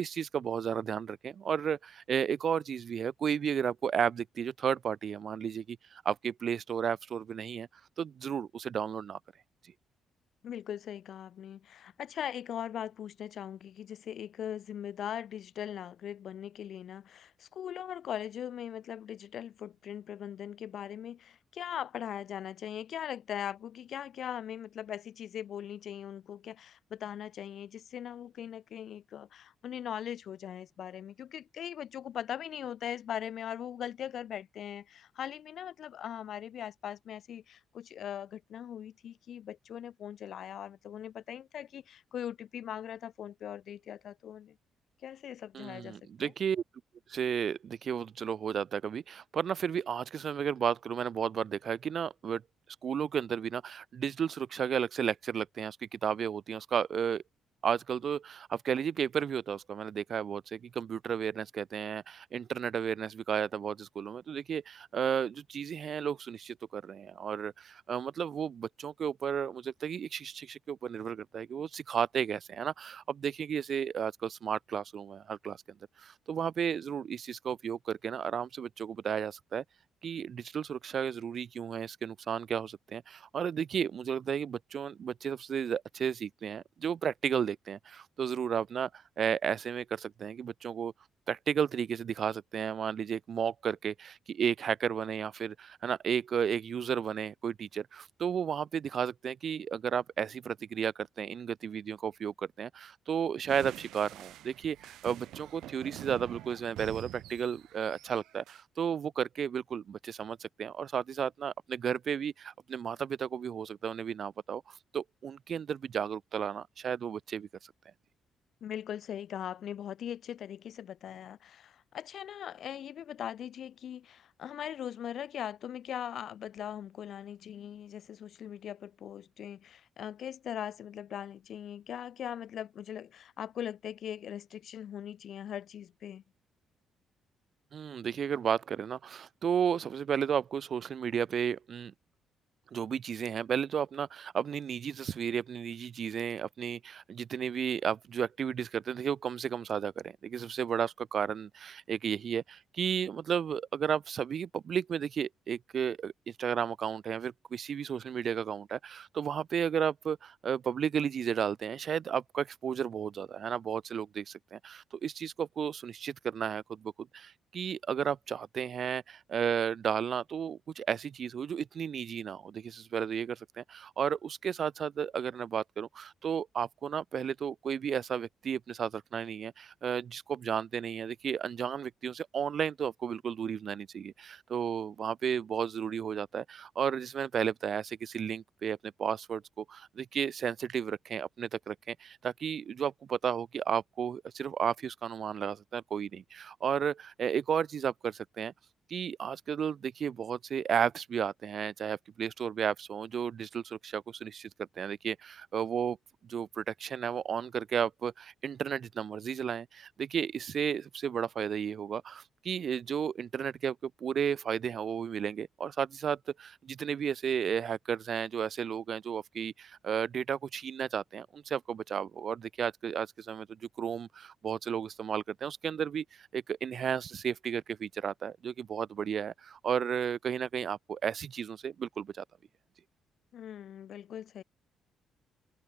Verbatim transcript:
इस चीज़ का बहुत ज़्यादा ध्यान रखें और ए एक और चीज़ भी है, कोई भी अगर आपको ऐप दिखती है जो थर्ड पार्टी है, मान लीजिए कि आपके प्ले स्टोर, ऐप स्टोर पे नहीं है, तो ज़रूर उसे डाउनलोड ना करें। जी। बिल्कुल सही कहा आपने। अच्छा एक और बात पूछना चाहूँगी कि जैसे एक ज़िम्मेदार डिजिटल नागरिक बनने के लिए ना स्कूलों और कॉलेजों में मतलब डिजिटल फुटप्रिंट प्रबंधन के बारे में क्या पढ़ाया जाना चाहिए? क्या लगता है आपको कि क्या-क्या हमें मतलब ऐसी चीज़ें बोलनी चाहिए उनको, क्या बताना चाहिए जिससे ना वो कहीं न कहीं एक अ, उन्हें नॉलेज हो जाए इस बारे में? क्योंकि कई बच्चों को पता भी नहीं होता है इस बारे में और वो गलतियाँ कर बैठते हैं। हाल ही में ना मतलब अ, हमारे भी आस-पास में ऐसी कुछ अ, घटना हुई थी कि बच्चों ने फ़ोन चलाया और मतलब उन्हें पता ही नहीं था कि कोई ओटीपी माँग रहा था फ़ोन पे और दे दिया था तो उन्हें कैसे समझाया जा हुँ, सकता है? देखिए से देखिए वो तो चलो हो जाता है कभी, पर ना फिर भी आज के समय में अगर बात करूँ मैंने बहुत बार देखा है कि ना व स्कूलों के अंदर भी ना डिजिटल सुरक्षा के अलग से लेक्चर लगते हैं, उसकी किताबें होती हैं, उसका अ, आजकल तो आप कह लीजिए पेपर भी होता है उसका, मैंने देखा है बहुत से कि कंप्यूटर अवेयरनेस कहते हैं, इंटरनेट अवेयरनेस भी कहा जाता है बहुत से स्कूलों में। तो देखिए अ, जो चीज़ें हैं लोग सुनिश्चित तो कर रहे हैं और अ, मतलब वो बच्चों के ऊपर मुझे लगता है कि एक शिक्ष शिक्षक के ऊपर निर्भर करता है कि वो सिखाते कैसे हैं, है ना? अब देखिए कि जैसे आजकल स्मार्ट क्लासरूम है हर क्लास के अंदर, तो वहाँ पे ज़रूर इस चीज़ का उपयोग करके ना आराम से बच्चों को बताया जा सकता है कि डिजिटल सुरक्षा ज़रूरी क्यों है, इसके नुकसान क्या हो सकते हैं। और देखिए मुझे लगता है कि बच्चों बच्चे सबसे ज़ अच्छे से सीखते हैं जो प्रैक्टिकल देखते हैं। तो ज़रूर आप ना अ, ऐसे में कर सकते हैं कि बच्चों को प्रैक्टिकल तरीके से दिखा सकते हैं। मान लीजिए एक मॉक करके कि एक हैकर बने या फिर है ना एक एक यूज़र बने कोई टीचर। तो वो वहाँ पे दिखा सकते हैं कि अगर आप ऐसी प्रतिक्रिया करते हैं, इन गतिविधियों का उपयोग करते हैं, तो शायद आप शिकार हों। देखिए अ, बच्चों को थ्योरी से ज़्यादा बिल्कुल जैसे मैंने पहले बोला प्रैक्टिकल अ, अच्छा लगता है। तो वो करके बिल्कुल बच्चे समझ सकते हैं और साथ ही साथ ना अपने घर पे भी अपने माता-पिता को भी हो सकता है उन्हें भी ना पता हो, तो उनके अंदर भी जागरूकता लाना शायद वो बच्चे भी कर सकते हैं। जी। बिल्कुल सही कहा आपने, बहुत ही अच्छे तरीके से बताया। अच्छा ना अ, ये भी बता दीजिए कि हमारे रोज़मर्रा की आदतों में क्या अ, बदलाव हमको लाने चाहिए? जैसे सोशल मीडिया पर पोस्टें अ, किस तरह से मतलब डालनी चाहिए? क्या-क्या मतलब मुझे लग आपको लगता है कि एक रिस्ट्रिक्शन होनी चाहिए हर चीज़ पे? हुँ, देखिए अगर बात करें ना, तो सबसे पहले तो आपको सोशल मीडिया पे उम जो भी चीज़ें हैं, पहले तो अपना अपनी निजी तस्वीरें, अपनी निजी चीज़ें, अपनी जितनी भी आप जो एक्टिविटीज़ करते हैं, देखिए वो कम से कम साझा करें। देखिए सबसे बड़ा उसका कारण एक यही है कि मतलब अगर आप सभी पब्लिक में देखिए एक अ, इंस्टाग्राम अकाउंट है या फिर किसी भी सोशल मीडिया का अकाउंट है, तो वहाँ पे अगर आप अ, पब्लिकली चीज़ें डालते हैं, शायद आपका एक्सपोज़र बहुत ज़्यादा है, है ना? बहुत से लोग देख सकते हैं। तो इस चीज़ को आपको सुनिश्चित करना है खुद ब खुद कि अगर आप चाहते हैं अ, डालना तो कुछ ऐसी चीज़ हो जो इतनी निजी ना हो। देखिए सबसे पहले तो ये कर सकते हैं और उसके साथ-साथ अगर मैं बात करूँ तो आपको ना पहले तो कोई भी ऐसा व्यक्ति अपने साथ रखना ही नहीं है अ, जिसको आप जानते नहीं हैं। देखिए अनजान व्यक्तियों से ऑनलाइन तो आपको बिल्कुल दूरी बनानी चाहिए। तो वहाँ पे बहुत ज़रूरी हो जाता है और जैसे मैंने पहले बताया ऐसे किसी लिंक पे अपने पासवर्ड्स को देखिए सेंसिटिव रखें, अपने तक रखें ताकि जो आपको पता हो कि आपको सिर्फ़ आप ही उसका अनुमान लगा सकते हैं, कोई नहीं। और अ, एक और चीज़ आप कर सकते हैं कि आजकल देखिए बहुत से ऐप्स भी आते हैं, चाहे आपके प्ले स्टोर पे ऐप्स हों, जो डिजिटल सुरक्षा को सुनिश्चित करते हैं। देखिए अ, वो जो प्रोटेक्शन है, वो ऑन करके आप इंटरनेट जितना मर्ज़ी चलाएँ। देखिए, इससे सबसे बड़ा फ़ायदा ये होगा कि जो इंटरनेट के आपको पूरे फ़ायदे हैं, वो भी मिलेंगे और साथ ही साथ जितने भी ऐसे अ, हैकर्स हैं, जो ऐसे लोग हैं, जो आपकी अ, डेटा को छीनना चाहते हैं, उनसे आपका बचाव होगा और देखिए आज के आज के समय में तो जो क्रोम बहुत से लोग इस्तेमाल करते हैं, उसके अंदर भी एक एनहांस्ड सेफ्टी करके फीचर आता है, जो कि बहुत बढ़िया है और कहीं न कहीं आपको ऐसी चीज़ों से बिल्कुल बचाता भी है। जी। हुँ, बिल्कुल सही।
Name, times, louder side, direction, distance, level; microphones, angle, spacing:
voice 1, 0.0-7.7 8.0-9.2 45.5-46.6 47.1-52.4 52.8-57.2 57.6-75.6 76.0-79.6 80.0-88.9 89.2-90.9 91.3-117.7 137.7-141.9 142.7-198.5 198.9-206.0 206.3-232.2, right 8 dB, 55° right, 1.1 m, -33 dB
voice 2, 10.4-44.6 45.0-46.3 118.6-136.2 233.3-234.4, left 10 dB, 65° left, 2.1 m, -40 dB
sound 1, 103.5-108.6, right 14 dB, 85° right, 2.0 m, -46 dB
cardioid pair, 90°, 0 cm